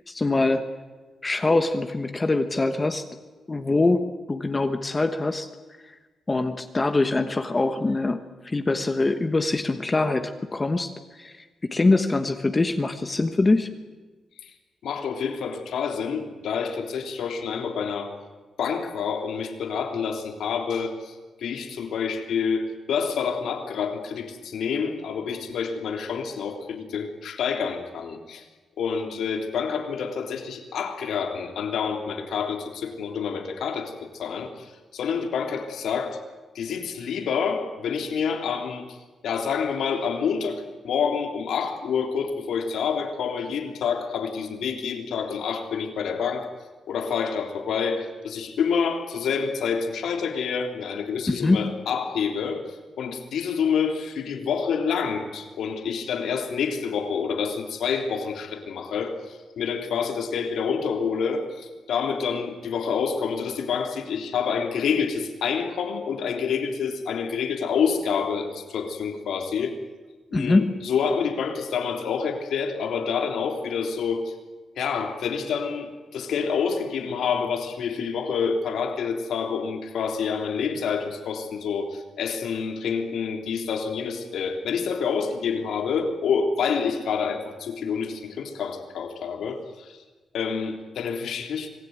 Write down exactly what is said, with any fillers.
dass du mal schaust, wenn du viel mit Karte bezahlt hast, wo du genau bezahlt hast und dadurch einfach auch eine viel bessere Übersicht und Klarheit bekommst. Wie klingt das Ganze für dich? Macht das Sinn für dich? Macht auf jeden Fall total Sinn, da ich tatsächlich auch schon einmal bei einer Bank war und mich beraten lassen habe, wie ich zum Beispiel, du hast zwar davon abgeraten, Kredite zu nehmen, aber wie ich zum Beispiel meine Chancen auf Kredite steigern kann. Und äh, die Bank hat mir da tatsächlich abgeraten, andauernd meine Karte zu zücken und immer mit der Karte zu bezahlen, sondern die Bank hat gesagt, die sieht es lieber, wenn ich mir am, ja, sagen wir mal, am Montagmorgen um acht Uhr, kurz bevor ich zur Arbeit komme, jeden Tag habe ich diesen Weg, jeden Tag um acht bin ich bei der Bank oder fahre ich dann vorbei, dass ich immer zur selben Zeit zum Schalter gehe, mir eine gewisse Mhm. Summe abhebe und diese Summe für die Woche langt und ich dann erst nächste Woche oder das in zwei Wochen Schritten mache, mir dann quasi das Geld wieder runterhole, damit dann die Woche auskomme, sodass die Bank sieht, ich habe ein geregeltes Einkommen und ein geregeltes, eine geregelte Ausgabesituation quasi. Mm, Mhm. So hat mir die Bank das damals auch erklärt, aber da dann auch wieder so, ja, wenn ich dann das Geld ausgegeben habe, was ich mir für die Woche parat gesetzt habe, um quasi ja meine Lebenserhaltungskosten, so Essen, Trinken, dies, das und jenes, äh, wenn ich es dafür ausgegeben habe, oh, weil ich gerade einfach zu viel unnötigen Krimskrams gekauft habe, ähm, dann erwische ich mich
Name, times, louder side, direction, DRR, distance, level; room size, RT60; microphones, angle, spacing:
voice 1, 0.1-0.6 1.2-3.0 3.5-5.5 5.9-6.0 6.3-11.4 11.7-13.7 51.3-51.6 70.3-70.7, left 2 dB, 20° left, 8 dB, 1.2 m, -23 dB
voice 2, 14.8-18.1 18.6-28.4 28.8-36.2 36.5-39.0 39.2-46.5 46.9-69.7 70.3-74.3 74.8-90.0 90.3-91.7, left 6 dB, 90° left, 5 dB, 3.4 m, -28 dB
26.0 x 20.0 x 9.5 m, 1.3 s
wide cardioid pair, 180°, 0 cm